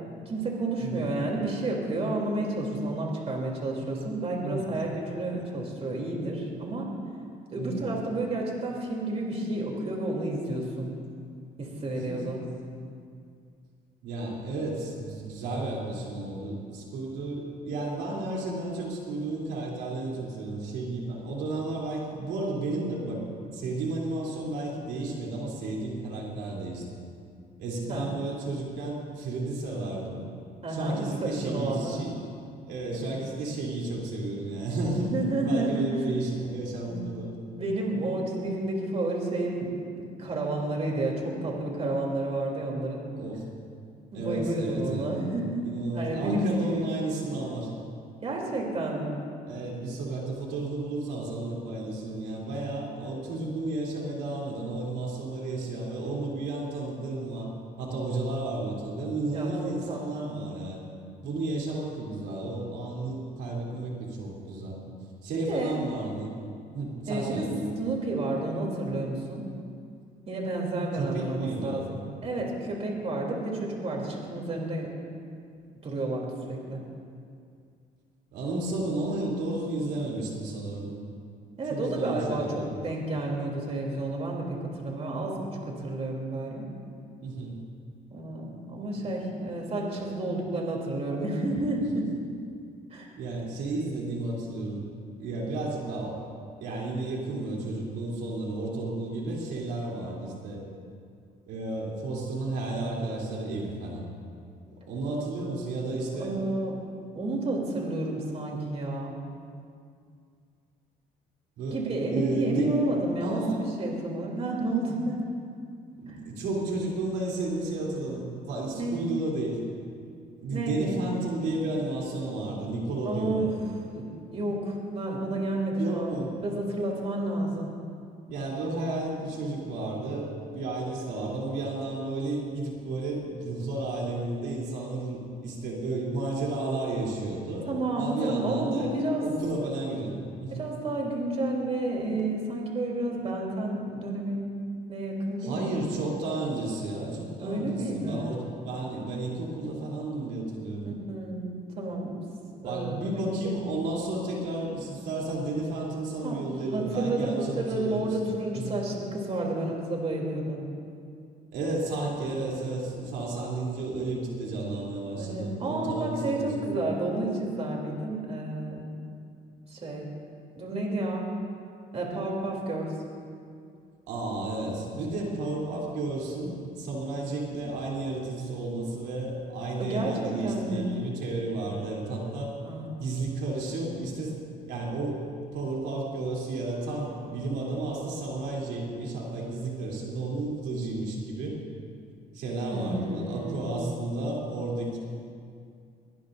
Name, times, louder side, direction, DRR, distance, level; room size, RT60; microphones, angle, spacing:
voice 1, 0.3-6.9 7.5-10.9 11.6-12.4 27.9-28.0 30.6-32.0 34.9-36.0 36.8-37.0 37.5-43.0 44.1-45.7 45.9-46.9 48.2-49.2 59.3-60.4 65.5-65.7 67.1-67.4 67.8-69.4 70.3-74.9 75.8-76.8 81.6-86.7 88.1-92.1 92.9-93.1 106.2-106.8 107.1-109.2 111.7-115.2 116.1-116.2 118.7-119.1 120.5-120.8 123.0-123.5 123.9-124.1 124.3-126.1 126.4-127.7 137.7-139.3 140.5-144.5 144.9-145.9 147.4-148.3 150.8-152.2 152.6-153.6 156.2-156.4 156.7-157.3 157.6-160.6 165.2-168.8 169.7-170.0 170.5-171.3 171.9-172.9 179.8-180.9 182.6-183.0 192.7-193.9, right 2 dB, 40° right, -1 dB, 3.3 m, -31 dB
voice 2, 11.9-12.2 14.0-23.2 23.5-26.8 27.6-30.2 30.7-32.2 32.7-35.1 35.4-37.3 43.2-43.4 44.1-45.1 45.6-47.7 49.4-57.5 57.8-60.8 61.2-64.8 65.2-66.3 66.7-67.5 70.9-71.9 78.3-80.9 81.7-82.7 87.2-87.6 88.9-89.0 91.9-92.0 93.2-94.8 95.2-96.2 96.6-100.6 101.5-104.0 104.9-106.4 111.6-111.8 112.1-112.7 113.2-113.6 116.0-119.6 120.4-123.5 125.8-126.3 127.5-127.6 128.3-137.7 138.0-138.9 139.2-140.7 145.4-150.9 152.6-158.2 158.5-158.7 161.5-166.5 174.1-182.5 183.0-184.3 184.6-185.2 185.5-191.6 192.3-195.0, right 2 dB, 80° right, -3 dB, 3.4 m, -32 dB
22.5 x 19.0 x 2.7 m, 2.3 s
cardioid pair, 110°, 17 cm